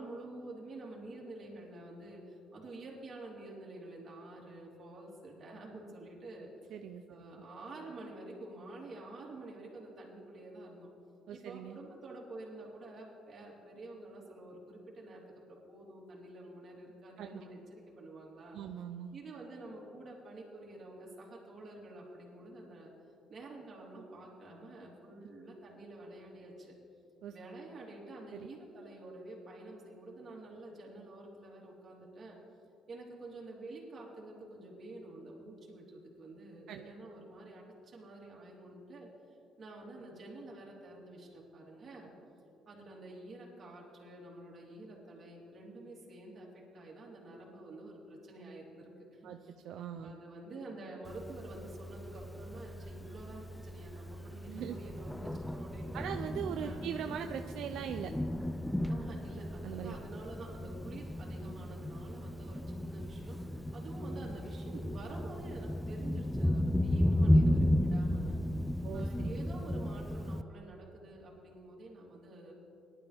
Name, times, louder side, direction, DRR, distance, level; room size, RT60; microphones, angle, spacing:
voice 1, 0.0-6.7 7.1-10.9 11.3-18.6 19.1-22.9 23.3-26.7 27.3-32.4 32.9-39.1 39.6-42.1 42.7-49.5 49.9-56.1 56.6-56.8 58.9-68.4 68.9-72.5, right 2 dB, 40° right, -4 dB, 3.4 m, -48 dB
voice 2, 6.7-7.0 11.3-11.8 17.2-17.4 18.5-19.2 27.2-27.3 28.3-28.5 36.7-36.9 49.2-49.4 49.6-50.1 54.5-54.8 55.9-58.1 59.6-60.0 68.8-69.7, right 9 dB, 70° right, 6 dB, 0.5 m, -41 dB
Thunder, 51.1-70.4, left 1 dB, 5° left, 0.4 m, -34 dB
19.0 x 12.0 x 3.5 m, 2.7 s
cardioid pair, 120°, 0 cm